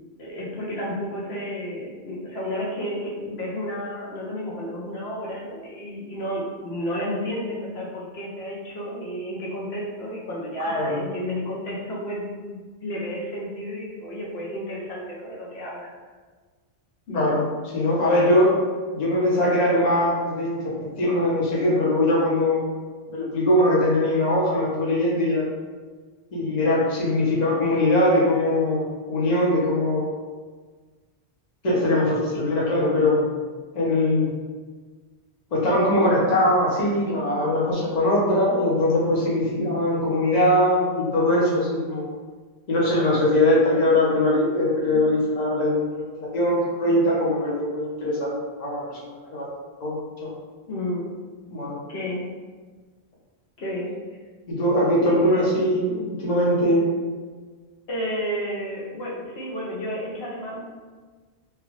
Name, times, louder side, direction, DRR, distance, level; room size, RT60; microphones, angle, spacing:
voice 1, 0.2-15.9 17.1-17.4 39.6-39.7 44.9-45.1 50.7-51.1 51.9-52.2 53.6-53.9 55.0-55.4 57.9-60.7, equal, 80° left, -5 dB, 1.0 m, -31 dB
voice 2, 17.1-17.4 17.7-18.6 18.9-22.6 23.1-25.4 26.3-30.1 31.6-33.2 33.7-34.3 35.5-42.1 42.7-46.0 46.3-48.3 48.6-49.4 49.8-50.0 50.2-50.3 51.5-51.8 54.5-56.9, left 1 dB, 45° left, -6 dB, 1.0 m, -21 dB
3.2 x 2.4 x 3.1 m, 1.4 s
omnidirectional pair, 1.0 m